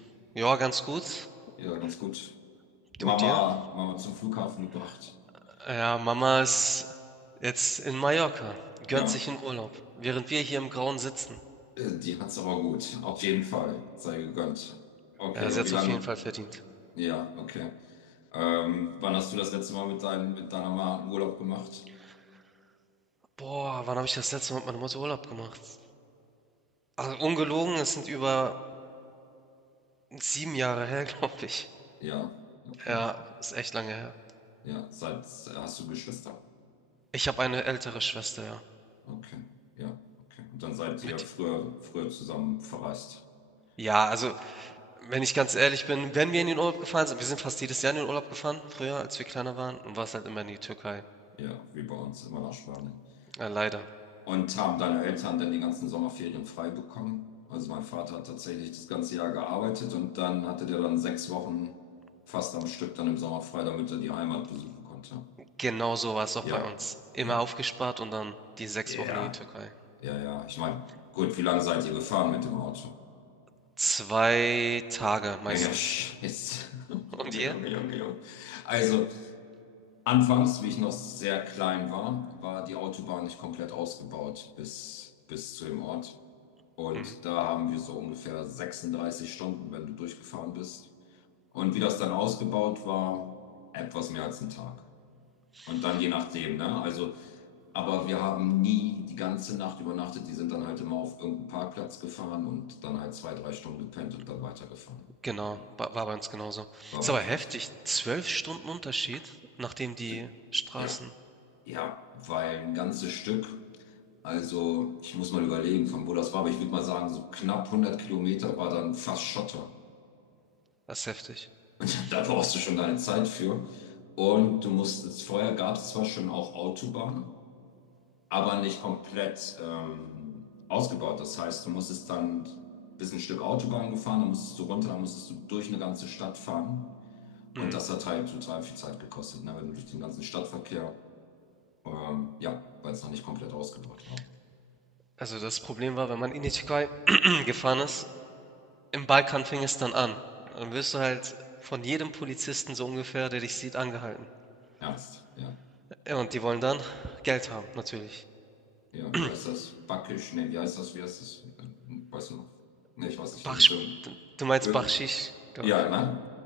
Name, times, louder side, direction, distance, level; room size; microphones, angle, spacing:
voice 1, 0.3-1.3 3.0-3.4 5.6-6.9 7.4-8.6 8.9-9.7 10.0-11.4 15.4-16.6 23.4-25.8 27.0-28.6 30.1-31.7 32.8-34.1 37.1-38.6 41.0-41.1 43.8-44.7 45.0-51.0 53.4-53.9 65.6-69.3 69.5-69.7 73.8-75.9 77.2-77.6 86.9-87.1 95.5-95.7 105.2-111.1 120.9-121.5 137.5-137.8 144.1-144.2 145.2-148.1 148.9-150.2 150.5-151.3 151.6-154.2 156.1-158.2 159.1-159.3 163.4-163.8 164.0-165.7, right 3 dB, 10° right, 0.7 m, -30 dB
voice 2, 1.6-2.3 3.0-5.1 8.9-9.2 9.7-9.9 11.8-14.8 15.2-16.1 16.9-17.8 18.3-21.9 32.0-32.4 32.6-33.1 34.6-36.4 39.1-39.5 39.8-43.2 51.4-53.1 54.3-61.8 62.3-65.3 66.4-66.7 67.2-67.4 68.9-69.4 70.0-73.0 75.5-79.3 80.1-86.2 86.8-90.9 91.5-93.4 93.7-94.9 95.7-97.3 97.7-105.1 105.5-105.6 106.9-107.4 110.1-110.3 110.8-111.0 111.7-113.7 114.2-119.7 121.8-127.4 128.3-132.5 133.0-137.0 137.6-141.0 141.8-144.3 154.8-155.6 158.9-162.5 163.0-163.9 164.6-164.9 165.6-166.3, left 13 dB, 50° left, 0.7 m, -32 dB
sound 1, 129.7-139.7, right 4 dB, 40° right, 2.5 m, -52 dB
26.5 x 15.0 x 8.0 m
supercardioid pair, 150°, 0 cm